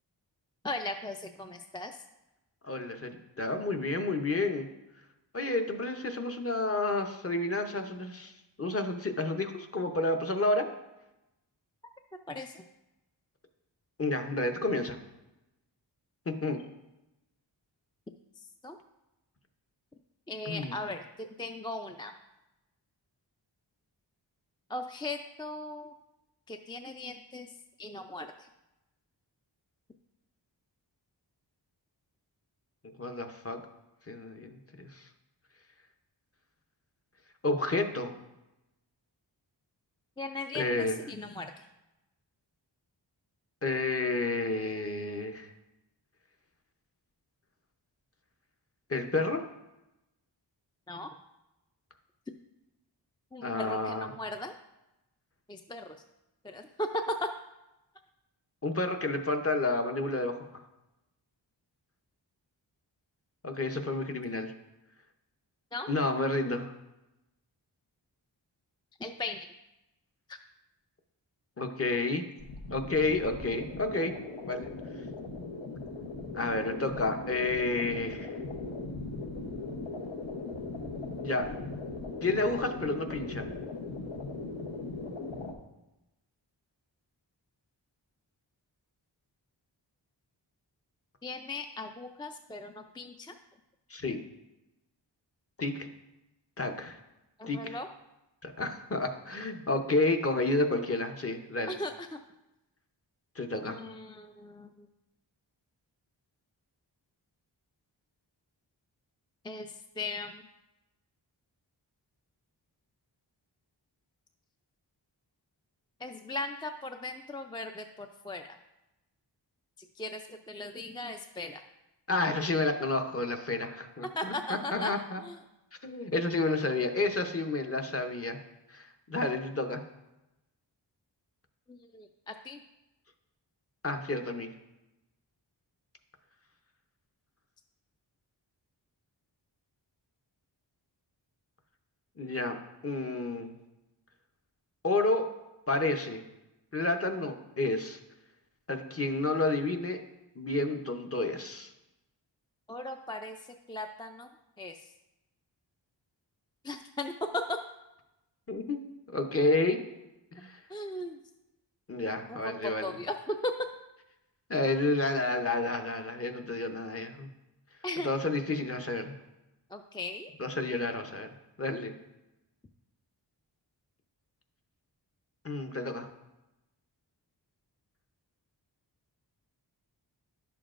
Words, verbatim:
Hola José, ¿cómo estás? Hola, Sarita. Muy bien, muy bien. Oye, ¿te parece si hacemos unas adivinanzas, unos, unos acerti- acertijos como para pasar la hora? ¿Me parece? Ya, dale, tú comienza. Listo. Eh, a ver, te tengo una. Objeto que tiene dientes y no muerde. What the fuck? Tiene dientes. Objeto. Tiene dientes Eh, y no muerde. eh, ¿El perro? ¿No? Un perro que no Ah, muerda. Mis perros. Pero un perro que le falta la mandíbula de abajo. Ok, eso fue muy criminal. ¿no? No, me rindo. El peine. Ok, ok, ok, ok. Vale. A ver, me toca. Eh, ya. Tiene agujas, pero no pincha. Tiene agujas, pero no pincha. Sí. Tic, tac. ¿El Tic. reloj? tac. Ok, con ayuda cualquiera. Sí, dale. Te toca. Mm, este, es blanca por dentro, verde por fuera. Si quieres que te lo diga, espera. Ah, esa sí me la conozco, la fera. Esa sí me la sabía. Esa sí me la sabía. Dale, te toca. Mm, ¿A ti? Ah, cierto, a mí. Ya. mm, Oro parece. Plátano es. A quien no lo adivine, bien tonto es. Oro parece plátano, es. Ok. Ya, Un vale, poco vale. obvio. Eh, la, la, la, la, la, la, ya no te digo nada ya. Te va a ser difícil, vas a ver. Ok. Te va a hacer llorar, vas a ver. Dale. Mm, te toca.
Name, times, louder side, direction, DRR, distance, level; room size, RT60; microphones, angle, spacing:
voice 1, 0.6-2.0 12.3-12.6 18.4-18.8 20.3-22.1 24.7-25.9 26.5-27.5 27.8-28.5 40.2-41.7 50.9-51.1 53.3-54.5 55.5-56.0 56.4-57.3 65.7-65.9 69.0-69.5 70.3-70.4 91.2-93.4 97.4-97.9 101.7-102.2 103.6-104.9 109.4-110.4 116.0-118.6 120.0-121.6 124.1-124.9 125.2-125.4 131.7-132.6 152.7-154.3 154.6-154.9 156.6-157.6 160.7-161.2 162.3-163.5 167.8-168.1 169.7-170.3, left 2 dB, 10° left, 6 dB, 0.3 m, -38 dB
voice 2, 2.6-4.7 5.3-8.3 8.6-10.7 14.0-15.0 16.3-16.6 20.5-20.7 33.0-33.6 34.1-35.1 37.4-38.1 40.5-41.0 43.6-45.5 48.9-49.4 53.4-54.1 58.6-60.6 63.4-64.5 65.9-66.7 71.6-72.2 72.7-74.1 74.5-74.7 76.3-78.3 81.2-81.5 82.2-83.5 93.9-94.2 95.6-95.9 96.6-97.0 97.4-97.8 98.4-101.7 103.4-103.8 122.1-125.2 125.8-128.4 128.7-129.8 133.8-134.5 142.2-142.6 142.8-143.5 144.8-145.3 145.7-146.2 146.7-148.0 148.7-150.0 150.4-151.7 158.5-158.8 159.1-159.8 160.3-160.6 161.9-162.9 164.5-167.3 168.0-169.2 170.4-171.3 171.6-171.9 175.4-176.1, left 2 dB, 30° left, 6 dB, 0.7 m, -30 dB
sound 1, 72.4-85.5, left 3 dB, 90° left, 1.0 m, -39 dB
10.5 x 6.9 x 2.5 m, 0.95 s
wide cardioid pair, 80°, 45 cm